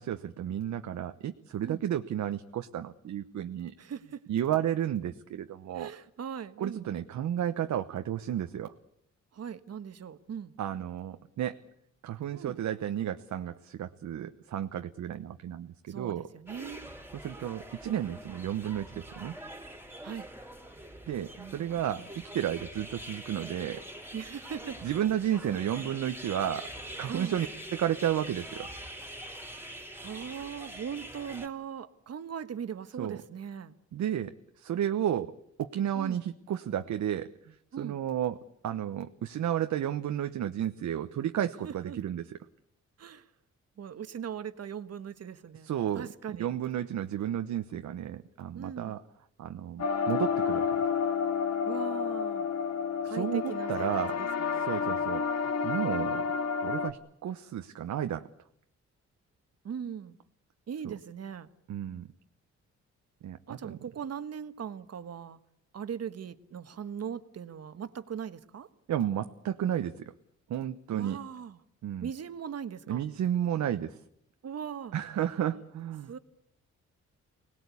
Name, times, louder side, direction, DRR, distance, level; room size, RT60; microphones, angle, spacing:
voice 1, 0.0-3.7 4.3-5.9 6.6-8.7 10.6-11.6 12.0-16.3 17.2-19.4 21.1-23.8 24.8-27.5 27.7-28.7 33.0-33.2 33.9-35.3 35.6-38.4 38.6-42.4 45.6-46.1 46.4-49.0 49.4-50.7 53.0-54.1 54.6-56.3 56.6-58.3 60.8-60.9 61.7-62.1 63.2-63.8 68.9-70.0 70.5-71.2 71.8-72.1 72.9-74.0 74.9-76.1, right 10 dB, 75° right, 8 dB, 1.1 m, -32 dB
voice 2, 3.8-4.2 5.7-6.9 9.3-10.5 12.3-12.6 15.9-16.9 20.0-20.3 21.4-22.1 24.1-24.8 27.1-27.4 30.0-33.7 35.9-36.2 37.7-38.0 41.6-42.0 43.0-43.2 43.8-46.6 48.5-49.0 51.7-52.5 53.0-55.1 59.6-60.2 60.7-61.5 63.5-65.4 65.7-68.7 70.9-71.6 72.0-73.0 74.4-75.0 76.1-76.2, right 7 dB, 55° right, 11 dB, 1.5 m, -40 dB
sound 1, 16.5-31.5, right 1 dB, 10° right, 3.6 m, -44 dB
sound 2, 49.8-56.9, left 6 dB, 60° left, 2.1 m, -30 dB
25.0 x 19.0 x 8.4 m, 0.73 s
cardioid pair, 90°, 29 cm